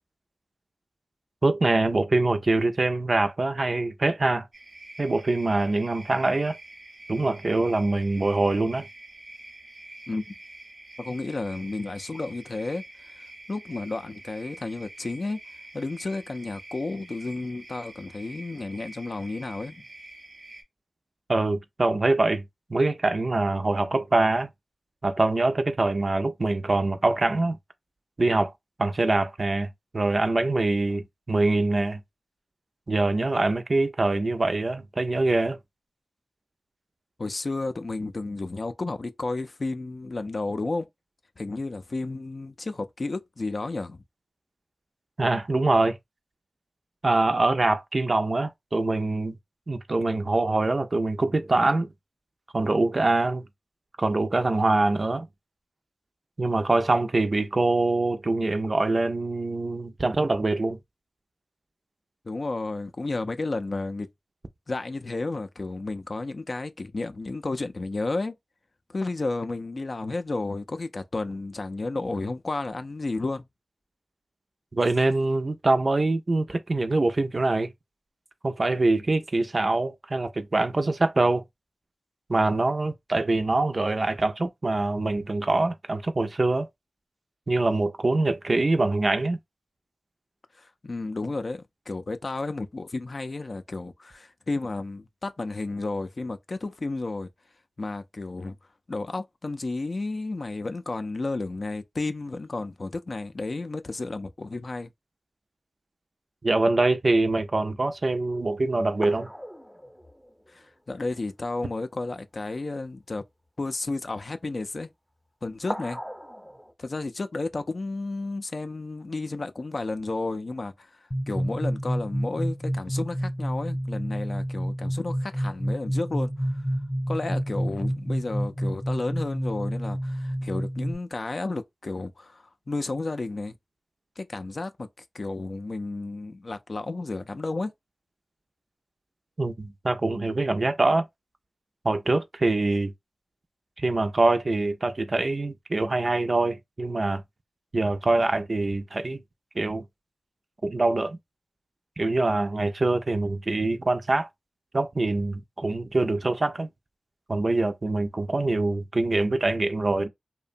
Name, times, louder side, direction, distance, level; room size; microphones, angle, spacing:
voice 1, 1.4-4.5 5.0-6.6 7.1-8.9 21.3-22.4 22.7-24.5 25.0-27.6 28.2-28.5 28.8-29.7 29.9-32.0 32.9-35.6 45.2-46.0 47.0-49.3 49.7-51.9 52.5-53.5 54.0-55.3 56.4-60.8 74.7-77.7 78.4-81.4 82.3-86.7 87.5-89.4 106.4-109.3 139.4-141.1 141.8-142.9 143.8-147.2 147.7-149.2 149.6-149.8 150.6-151.2 152.0-154.3 154.7-156.7 157.3-160.1, right 2 dB, 60° right, 0.4 m, -24 dB
sound 1, 4.5-20.6, right 1 dB, 75° right, 0.8 m, -46 dB
voice 2, 11.0-15.4 15.7-19.8 37.2-40.9 41.4-44.0 62.2-64.1 64.7-68.3 68.9-73.5 90.5-97.3 97.8-98.6 98.9-104.9 110.5-113.2 113.6-114.9 115.4-116.0 116.8-126.7 127.1-133.6 134.2-137.7, left 3 dB, 65° left, 0.3 m, -32 dB
sound 2, 107.9-108.0 108.5-108.6 109.0-111.3 111.6-111.7 112.0-112.2 115.7-116.7, equal, ahead, 0.5 m, -39 dB
sound 3, 121.1-130.9, equal, 25° left, 0.8 m, -29 dB
2.7 x 2.1 x 2.4 m
wide cardioid pair, 45°, 0 cm